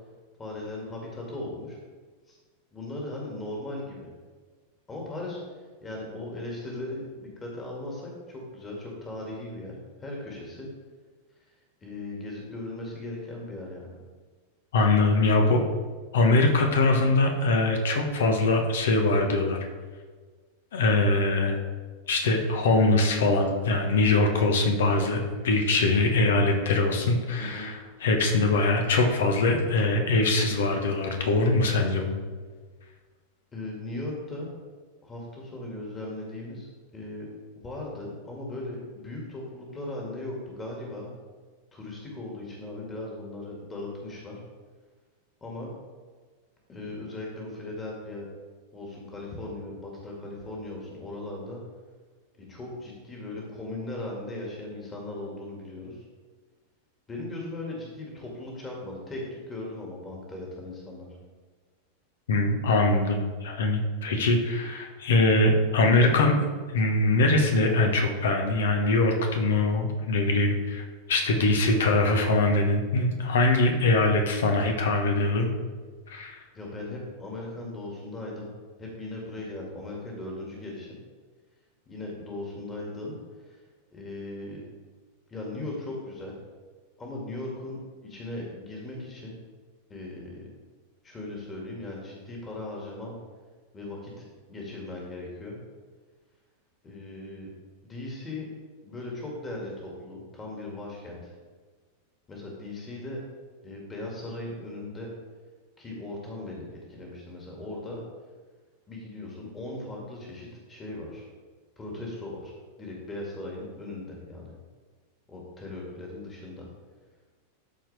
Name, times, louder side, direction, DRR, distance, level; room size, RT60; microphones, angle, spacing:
voice 1, 0.4-1.8 2.3-2.4 2.7-4.1 4.9-5.4 5.8-9.7 10.0-10.7 11.8-13.9 27.4-27.7 33.5-34.5 35.0-36.7 36.9-37.3 37.5-41.1 41.7-44.4 45.4-45.7 46.7-48.3 48.7-51.6 52.4-56.0 57.1-61.1 76.5-78.5 78.8-81.0 81.9-83.2 83.5-83.6 83.9-84.6 85.3-86.3 87.0-89.4 89.9-90.5 91.0-93.2 93.7-95.6 96.8-97.5 97.8-98.5 98.8-101.3 102.3-103.2 103.6-105.1 105.8-108.0 108.9-111.2 111.8-112.5 112.8-114.5 115.3-116.7, left 2 dB, 20° left, -2 dB, 2.0 m, -38 dB
voice 2, 14.7-15.6 16.1-19.6 20.7-21.5 22.1-32.1 62.3-66.4 66.7-75.5 76.1-76.4, left 2 dB, 60° left, 3 dB, 1.2 m, -23 dB
13.0 x 4.5 x 3.4 m, 1.4 s
figure-of-eight pair, 90°, 0 cm